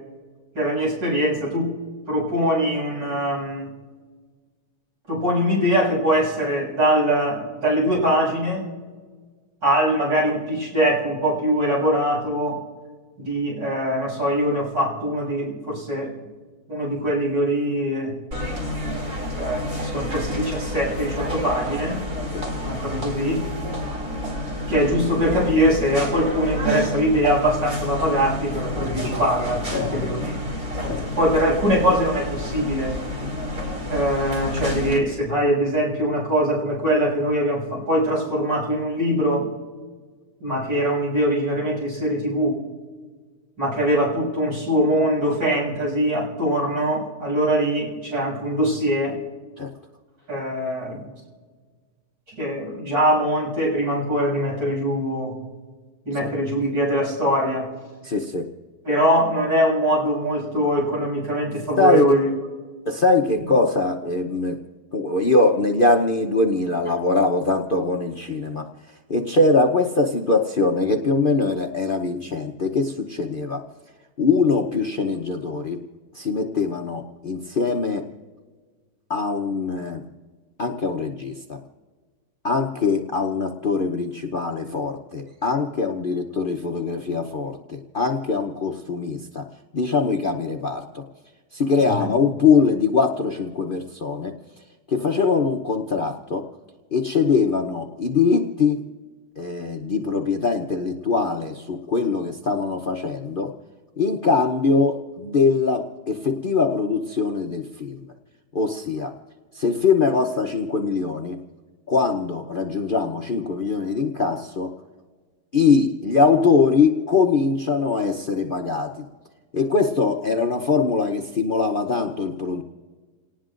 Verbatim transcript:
che è la mia esperienza, tu proponi un... Um, proponi un'idea che può essere dal, dalle due pagine al magari un pitch deck un po' più elaborato di, eh, non so, io ne ho fatto uno di, forse uno di quelli che ho lì, eh, sono forse diciassette diciotto pagine, così, che è giusto per capire se a qualcuno interessa l'idea abbastanza da pagarti per poter farla. Poi per alcune cose non è possibile. Uh, cioè se fai ad esempio una cosa come quella che noi abbiamo fatto, poi trasformato in un libro, ma che era un'idea originariamente di serie tv, ma che aveva tutto un suo mondo fantasy attorno, allora lì c'è anche un dossier, certo. uh, che già a monte, prima ancora di mettere giù, di mettere giù l'idea della storia. Sì, sì. Però non è un modo molto economicamente favorevole. Sai che cosa? Io negli anni duemila lavoravo tanto con il cinema e c'era questa situazione che più o meno era, era vincente. Che succedeva? Uno o più sceneggiatori si mettevano insieme a un, anche a un regista, anche a un attore principale forte, anche a un direttore di fotografia forte, anche a un costumista, diciamo i capi reparto. Si creava un pool di quattro cinque persone che facevano un contratto e cedevano i diritti eh, di proprietà intellettuale su quello che stavano facendo in cambio della effettiva produzione del film. Ossia, se il film costa cinque milioni, quando raggiungiamo cinque milioni di incasso, i, gli autori cominciano a essere pagati. E questa era una formula che stimolava tanto il produttore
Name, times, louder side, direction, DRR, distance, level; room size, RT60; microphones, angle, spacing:
voice 1, 0.5-1.7 2.1-3.7 5.1-8.7 9.6-12.7 13.2-16.2 16.7-18.2 19.4-22.1 22.6-23.5 24.7-30.4 30.8-33.0 33.9-39.5 40.4-42.6 43.6-49.2 50.3-51.1 52.3-55.4 56.1-57.7 58.8-62.3 91.8-92.1, equal, 90° right, -4 dB, 7.9 m, -22 dB
sound 1, 18.3-35.0, left 1 dB, 45° right, 3.2 m, -29 dB
voice 2, 58.0-58.5 61.8-62.0 62.9-64.6 64.9-68.7 69.1-73.6 74.2-75.8 76.1-78.0 79.1-80.0 80.6-81.6 82.4-89.4 89.7-90.8 91.5-94.3 94.9-96.4 96.9-98.8 99.4-103.5 104.0-108.0 108.5-109.1 109.6-111.4 111.9-114.7 115.5-119.0 119.5-122.6, left 4 dB, 50° left, 2 dB, 0.6 m, -22 dB
29.5 x 19.0 x 2.5 m, 1.5 s
omnidirectional pair, 2.0 m